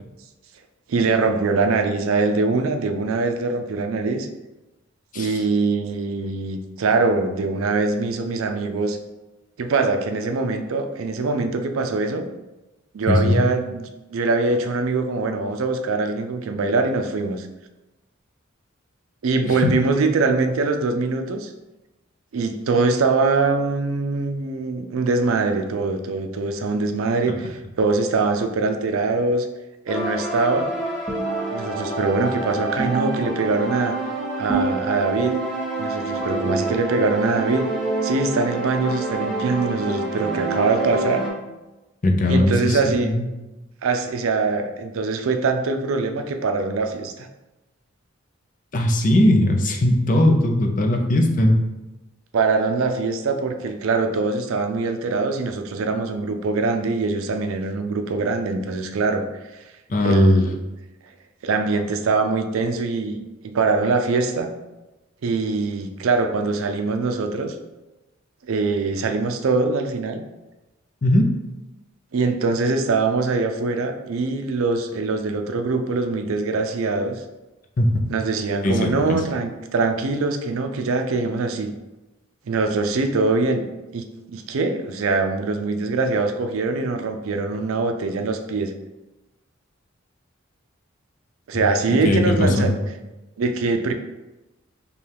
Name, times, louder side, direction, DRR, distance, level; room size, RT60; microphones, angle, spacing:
voice 1, 0.9-4.3 5.2-9.0 9.6-12.2 12.9-17.5 19.2-21.5 22.3-29.5 29.9-30.7 31.5-35.4 35.8-37.7 38.0-41.2 42.3-43.1 43.8-47.3 52.3-59.2 60.0-60.5 61.4-64.5 65.2-67.6 68.5-70.2 72.1-77.2 78.1-81.8 82.5-83.7 83.9-88.7 91.5-92.7 93.4-93.9, right 3 dB, 85° right, 7 dB, 0.4 m, -23 dB
voice 2, 13.1-13.5 19.4-19.7 42.0-43.3 48.7-51.6 59.9-60.4 71.0-71.3 77.8-78.0 78.6-79.2 91.9-92.7, left 1 dB, 40° left, 3 dB, 0.5 m, -19 dB
sound 1, 29.9-41.3, right 2 dB, ahead, 0.9 m, -27 dB
5.4 x 2.3 x 3.4 m, 1.0 s
head